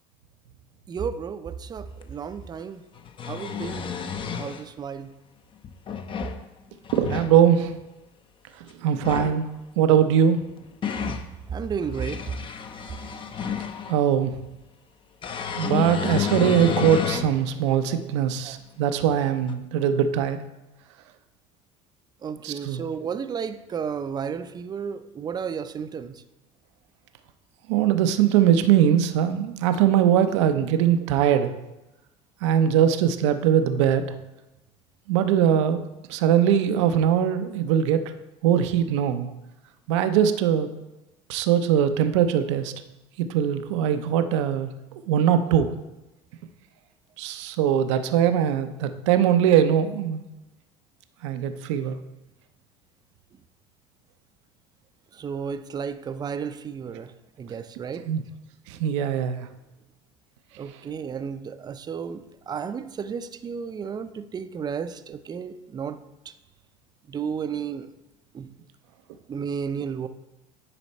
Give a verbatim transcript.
Yo, bro, what's up? Long time. How you been all this while? Yeah, bro, I'm fine. What about you? I'm doing great. Oh, but yesterday I caught some small sickness. That's why I'm a little bit tired. Okay, So, so was it like uh, viral fever? What are your symptoms? what are the symptom which means uh, after my work I'm getting tired. I'm just slept with the bed, but uh, suddenly of an hour it will get overheat now. But I just uh, search a temperature test. It will. I got uh, one or two. So that's why I'm uh, that time only I know I get fever. So it's like a viral fever, I guess, right? Yeah, yeah, yeah. Okay, and uh, so I would suggest you, you know, to take rest, okay? Not do any manual work.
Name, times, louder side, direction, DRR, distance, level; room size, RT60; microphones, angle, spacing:
voice 1, 0.9-2.8 3.3-3.9 4.4-5.1 11.5-12.2 17.6-17.7 17.9-18.1 18.4-18.5 22.2-26.2 37.4-37.5 55.1-57.1 57.4-58.1 60.6-66.0 66.3-66.4 67.1-67.9 68.3-68.5 69.3-70.1, right 6 dB, 25° right, 11 dB, 0.5 m, -33 dB
sound 1, 2.0-2.1 3.0-4.6 5.6-6.4 6.8-7.3 8.9-9.4 10.3-11.3 11.8-14.0 15.2-17.3 17.9-18.0 19.5-19.6, left 6 dB, 35° left, 0.7 m, -30 dB
voice 2, 7.0-7.7 8.8-9.4 9.8-10.4 13.9-14.3 15.5-20.4 22.4-22.8 27.7-31.5 32.4-34.1 35.1-35.8 36.1-38.1 38.4-39.3 39.9-40.7 41.3-42.7 43.2-44.7 45.1-45.7 47.2-50.2 51.2-52.0 58.1-58.2 58.7-59.5, right 9 dB, 85° right, 9 dB, 0.7 m, -21 dB
9.9 x 4.3 x 4.2 m, 1.0 s
supercardioid pair, 100°, 15 cm